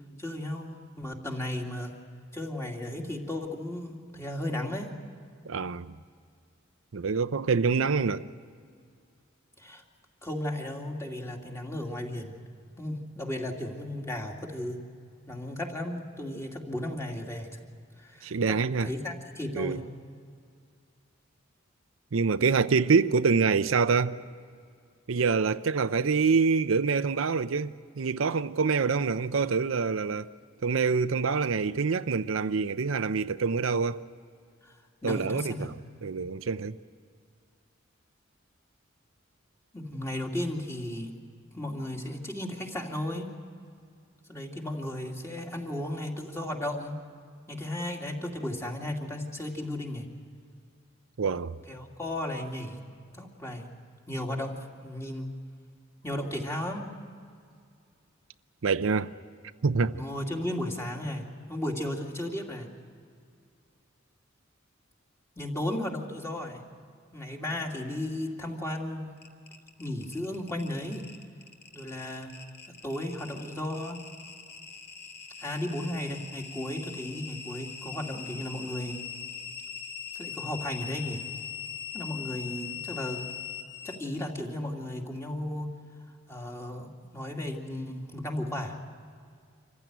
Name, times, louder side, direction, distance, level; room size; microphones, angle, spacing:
voice 1, 0.2-1.9 2.3-4.9 9.6-9.8 10.2-12.4 12.8-14.8 15.3-17.6 18.0-18.3 18.8-19.8 34.6-34.8 35.0-35.7 39.7-41.1 41.5-43.3 44.3-47.0 47.5-50.1 51.7-52.8 53.1-53.7 54.1-55.3 56.0-57.0 59.9-62.7 65.4-66.6 67.1-69.1 69.8-71.1 71.7-72.3 72.7-74.0 75.4-79.0 80.1-81.2 81.9-83.2 83.8-85.7 86.3-88.8, left 1 dB, 15° left, 2.4 m, -35 dB
voice 2, 5.4-6.0 6.9-8.3 18.2-18.9 19.5-19.8 22.1-24.2 25.1-30.3 30.6-34.0 35.0-35.8 36.0-36.8 51.2-51.5 58.6-59.1 59.6-60.0, right 5 dB, 80° right, 0.6 m, -26 dB
sound 1, 69.2-84.1, left 8 dB, 55° left, 1.9 m, -41 dB
26.5 x 15.0 x 9.3 m
head